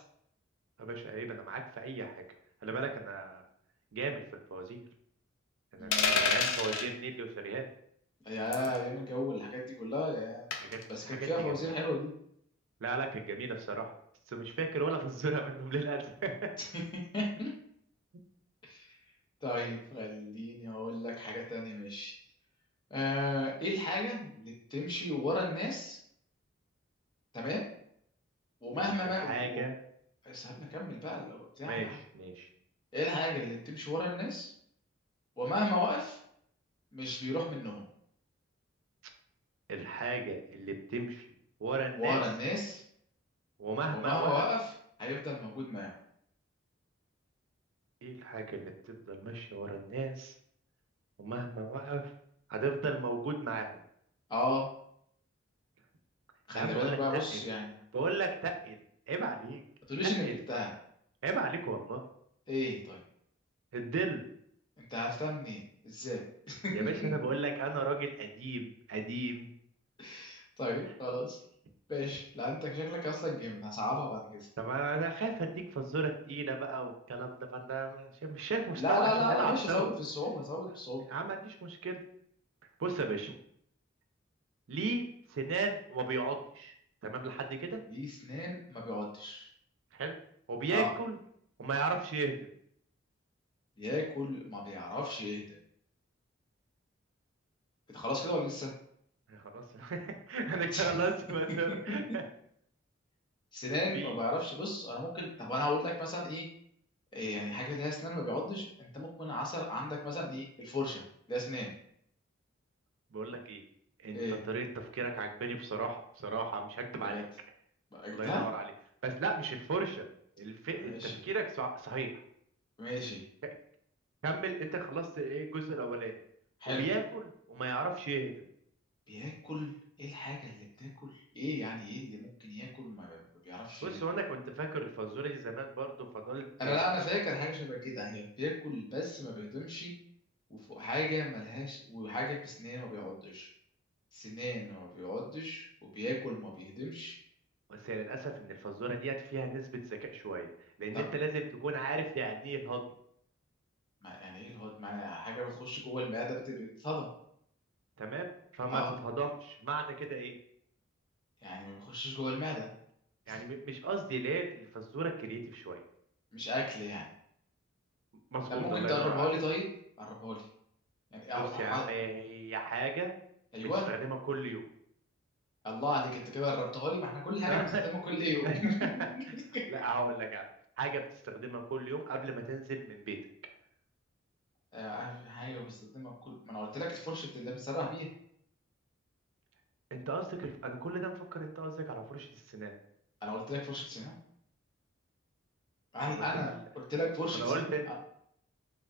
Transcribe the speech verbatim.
يا باشا عيب، انا معاك في اي حاجه. خلي بالك انا جامد في الفوازير، انا كان مليان فوازير نيلي وشريهان. يا ايام الجو الحاجات دي كلها يا. الحاجات بس كان الحاجات فيها دي فوازير جميله. حلوه دي. لا لا كانت جميله بصراحه، بس مش فاكر ولا فزوره منهم للاسف. طيب خليني اقول لك حاجه تانية ماشي. آه ايه الحاجه اللي بتمشي ورا الناس؟ تمام. ومهما ماشي ما و... حاجه. سيبنا كمل بقى لو بتاع يا عم. ماشي ماشي. ايه الحاجه اللي بتمشي ورا الناس ومهما وقف مش بيروح منهم؟ الحاجه اللي بتمشي ورا ورا الناس الناس ومهما ومهما وقف. وقف هيفضل موجود معاهم. ايه الحاجه اللي بتفضل ماشيه ورا الناس ومهما وقف هتفضل موجود معاهم؟ اه يا عم خلي بقول بالك لك بقى بص تقل، يعني. بقول لك تقل، عيب عليك ما تقوليش انك تقل، جبتها. عيب عليك والله. ايه طيب. الظل. انت عرفتها منين ازاي؟ يا باشا انا بقول لك انا راجل قديم قديم. طيب خلاص ماشي. لا انت شكلك اصلا جامد هصعبها بعد كده. طب انا أنا خايف اديك فزوره تقيله بقى والكلام ده، فانا مش مش شايف لا مستوى لا عشان لا يا نلعب باشا زود سوا. في الصعوبة زود في الصعوبة. يا عم ما عنديش مشكله. بص يا باشا، ليه سنان وما بيعضش، تمام لحد كده؟ ليه سنان ما بيعضش. حلو. اه. وبياكل وما يعرفش يهضم. ياكل ما بيعرفش يهدى. كده خلاص كده ولا لسه؟ خلاص. انا خلاص مثلا. سنان ما في. بيعرفش. بص انا ممكن، طب انا هقول لك مثلا ايه. إيه يعني حاجة ليها سنان ما بيعضش. انت ممكن عصر عندك مثلا ايه الفرشة ليها سنان. بقول لك ايه، انت ايه طريقه تفكيرك عجباني بصراحه بصراحه، مش هكتب بجد عليك. بقى الله ينور جبتها. عليك. بس لا مش الفرشه، الف... ماشي تفكيرك صح- صحيح. ماشي. كمل انت، خلصت ايه الجزء الاولاني؟ حلو. وبياكل وما يعرفش يهضم. بياكل. ايه الحاجة اللي بتاكل؟ ايه يعني ايه اللي ممكن ياكل ما ما بيعرفش بص هو يهضم؟ انا كنت فاكر الفازوري دي زمان برضه فقلت. انا لا انا فاكر حاجة شبه كده. هي بياكل بس ما بيهضمش. وفوق حاجة ملهاش وحاجة بسنان ما بيعضش. سنان ما بيعضش وبياكل ما بيهضمش. بس هي للاسف ان الفازوره ديت فيها نسبه ذكاء شويه، لان انت طب لازم تكون عارف يعني ايه الهضم. ما يعني ايه الهضم؟ معنى حاجة بتخش جوه المعدة بت- بتتهضم. تمام، فما اه. تتهضمش معنى كده ايه؟ يعني ما بيخشش جوه المعدة. يعني م- مش قصدي ليه الفزوره كرييتيف شويه. مش اكل يعني. طب مظبوط، ممكن الله ينور تقربها لي؟ عليك. طيب قربها لي. يعني أو... بص يا عم، أو... هي حاجه ايوه. بنستخدمها كل يوم. الله عليك انت كده قربتها لي. ما احنا كل حاجة بنستخدمها كل يوم. لا هقول لك يعني حاجه بتستخدمها كل يوم قبل ما تنزل من بيتك. آه، عارف حاجة بستخدمها كل ما انا قلت لك الفرشة اللي بتسرح بيها. انت قصدك الف... انا كل ده مفكر انت قصدك على فرشه السنان. انا قلت لك فرشة سنان. انا انا قلت انا ال... قلت لك ما فرشة انا سنان. قلت. آه،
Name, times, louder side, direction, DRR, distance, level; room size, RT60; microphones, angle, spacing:
voice 1, 0.8-2.2 2.6-3.4 3.9-4.8 5.7-7.6 10.6-11.5 12.8-13.9 14.3-16.3 28.7-29.8 31.6-32.5 39.7-41.3 41.6-42.2 43.6-44.5 48.0-50.3 51.2-52.1 52.5-53.8 56.5-57.4 57.9-58.8 59.1-59.6 60.2-60.4 61.2-62.0 63.7-64.2 66.7-69.5 74.6-79.9 81.1-82.0 82.8-83.3 84.7-86.7 87.0-87.8 89.9-90.2 90.5-91.2 91.6-92.5 99.3-102.2 103.9-104.2 113.1-113.6 114.0-117.2 118.1-118.6 119.0-120.0 120.4-122.1 124.2-126.2 126.8-128.5 133.8-135.9 136.2-136.9 147.7-150.5 150.8-152.8 158.0-160.3 163.3-165.8 168.3-169.3 171.3-173.1 173.9-174.7 177.5-177.8 178.4-179.1 179.7-180.4 180.8-183.2 189.9-192.7 196.1-196.6 197.3-197.9, right 3 dB, 90° right, 5 dB, 0.4 m, -36 dB
voice 2, 5.8-6.4 8.2-10.5 10.9-12.1 16.7-16.8 17.1-17.5 18.6-18.9 19.4-22.1 22.9-26.0 27.3-27.7 28.6-29.6 30.2-32.0 32.9-34.5 35.4-36.2 36.9-37.8 42.0-42.8 43.9-44.6 45.0-45.9 54.3-54.7 56.5-57.7 59.9-60.7 62.5-63.0 64.8-66.2 66.5-67.1 70.0-71.4 71.9-74.5 78.8-81.0 87.9-89.5 90.7-90.9 93.8-95.6 97.9-98.7 100.7-100.9 103.5-106.5 107.1-111.0 111.3-111.7 114.1-114.4 117.0-117.2 117.9-118.4 120.8-121.2 122.8-123.2 126.6-126.8 129.1-129.7 130.0-133.2 133.5-134.0 136.6-139.9 140.5-143.5 144.1-147.2 150.9-151.0 154.0-157.1 158.7-158.9 161.4-162.7 163.3-163.4 166.3-167.1 168.5-169.6 170.0-170.4 171.1-171.8 173.5-173.9 175.6-178.7 179.1-179.6 184.7-188.1 193.2-194.1 195.9-196.5 196.9-197.9, left 1 dB, 25° left, -2 dB, 0.7 m, -35 dB
sound 1, 5.9-6.9 8.5-8.8 10.5-10.8, left 4 dB, 80° left, 0.4 m, -28 dB
3.6 x 2.2 x 2.4 m, 0.66 s
head